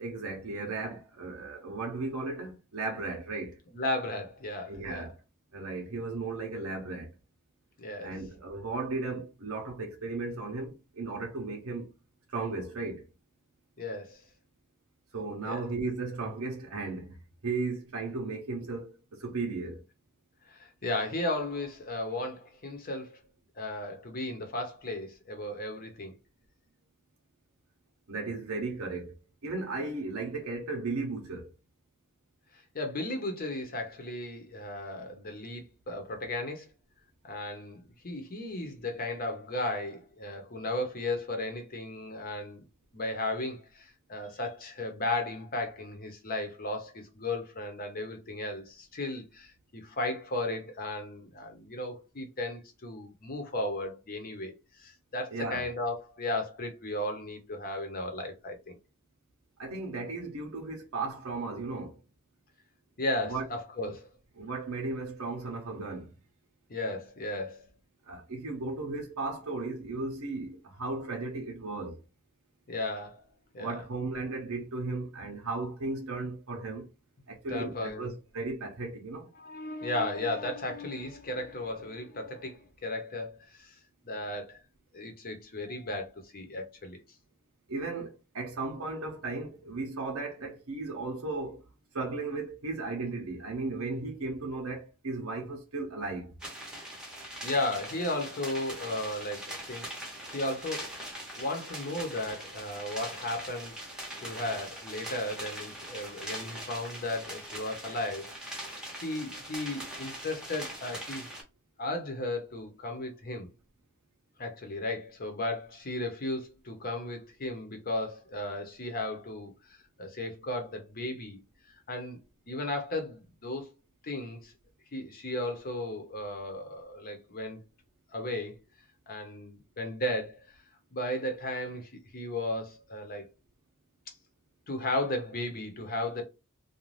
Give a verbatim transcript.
Exactly. A rap, uh, what do we call it? A lab rat, right? Lab rat. Yeah, yeah. Yeah, right. He was more like a lab rat. And Yes. uh, God did a lot of experiments on him in order to make him strongest, right? Yes. So now Yes. he is the strongest and he is trying to make himself superior. Yeah, he always uh, want himself uh, to be in the first place above everything. That is very correct. Even I like the character Billy Butcher. Yeah, Billy Butcher is actually uh, the lead uh, protagonist, and he he is the kind of guy uh, who never fears for anything, and by having uh, such a bad impact in his life, lost his girlfriend and everything else, still he fight for it, and, and you know he tends to move forward anyway. That's the Yeah, kind of, yeah, spirit we all need to have in our life, I think. I think that is due to his past traumas, you know, Yes, what of course. what made him a strong son of a gun. Yes, yes. Uh, if you go to his past stories, you will see how tragic it was, Yeah, what yeah. Homelander did to him, and how things turned for him. Actually, Turn that was for very pathetic, you know. Yeah, yeah. That's actually his character was a very pathetic character. That it's it's very bad to see actually. Even at some point of time, we saw that that he is also struggling with his identity. I mean, when he came to know that his wife was still alive. Yeah, he also uh, like think he also want to know that uh, what happened to her later. Then uh, when he found that she was alive, he he interested. Uh, he urged her to come with him actually, right? So but she refused to come with him because uh, she have to uh, safeguard that baby. And even after those things, he she also uh, like went away and went dead. By the time he, he was uh, like to have that baby, to have that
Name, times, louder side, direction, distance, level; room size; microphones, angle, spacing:
voice 1, 0.0-3.6 4.7-5.2 5.5-7.1 8.0-11.9 12.3-13.0 15.1-19.8 28.1-29.1 29.4-31.5 55.3-55.7 59.6-62.0 63.2-63.5 63.8-63.9 64.4-66.1 68.1-72.0 73.6-76.9 77.3-79.3 87.7-91.6 91.9-96.3, right 3 dB, 75° right, 0.8 m, -35 dB
voice 2, 3.7-5.1 7.8-8.1 13.8-14.2 15.4-15.7 20.5-23.2 23.6-26.1 32.7-36.7 37.2-42.6 42.9-58.8 63.0-64.1 66.7-67.6 72.7-73.2 73.5-73.8 77.5-78.1 79.3-83.7 84.0-84.6 84.9-87.0 97.4-99.9 100.3-103.9 104.2-111.3 111.8-113.5 114.4-121.4 121.7-122.2 122.5-123.7 124.0-124.5 124.9-127.6 128.1-128.5 129.1-130.4 130.9-133.3 134.7-136.2, left 1 dB, 45° left, 0.8 m, -35 dB
sound 1, 96.4-111.4, right 1 dB, 5° right, 0.9 m, -42 dB
2.5 x 2.3 x 3.1 m
head